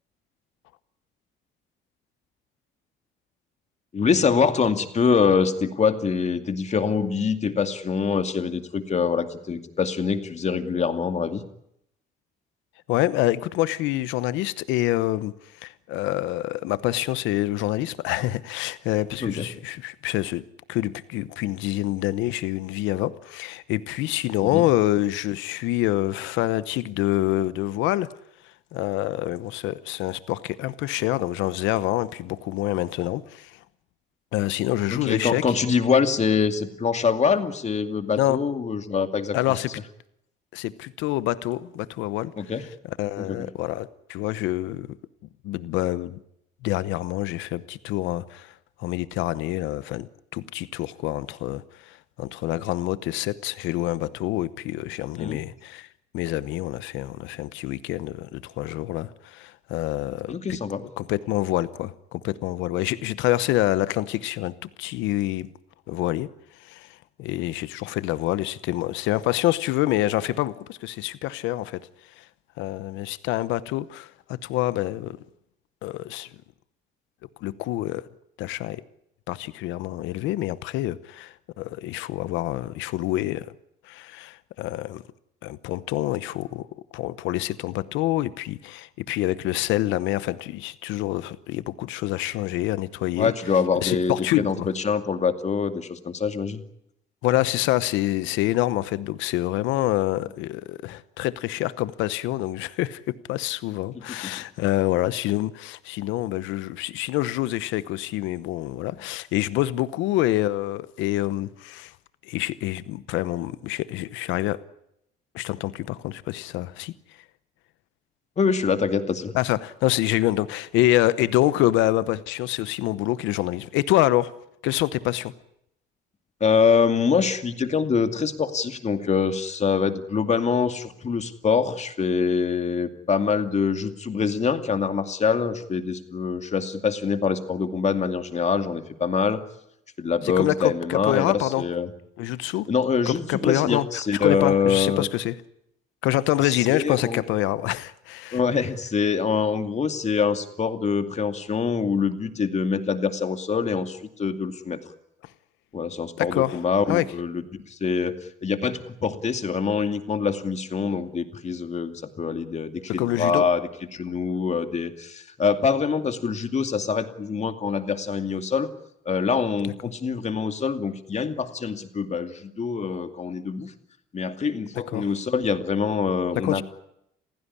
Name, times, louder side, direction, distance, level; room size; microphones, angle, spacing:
voice 1, 3.9-11.4 19.2-19.5 24.4-24.7 34.9-39.6 42.4-42.6 43.2-43.5 55.2-55.4 60.3-60.9 93.2-96.6 103.9-104.2 118.4-119.3 126.4-139.4 140.0-141.9 142.7-145.1 146.5-147.2 148.3-154.8 155.7-158.1 158.4-168.7 169.1-173.7 174.1-176.6, left 6 dB, 35° left, 2.4 m, -24 dB
voice 2, 12.9-15.3 15.6-20.4 20.7-28.1 28.7-33.5 34.3-35.5 38.2-38.4 39.3-39.7 40.5-42.3 43.0-44.9 45.4-46.2 46.6-48.5 48.8-55.9 56.1-60.4 61.0-64.5 64.8-65.5 65.9-66.3 66.7-66.9 67.2-71.8 72.6-75.2 75.8-76.3 77.4-78.0 78.4-78.8 79.3-83.5 83.9-85.0 85.4-86.7 86.9-93.3 93.8-94.7 97.2-103.0 103.3-111.9 112.3-114.6 115.3-116.9 119.3-124.3 124.6-125.3 140.4-141.6 142.2-142.7 143.1-145.3 146.0-148.4 156.2-156.6 156.9-157.0 163.0-163.5 174.9-175.1 176.4-176.6, left 16 dB, 90° left, 0.9 m, -26 dB
28.5 x 15.5 x 9.8 m
cardioid pair, 100°, 19 cm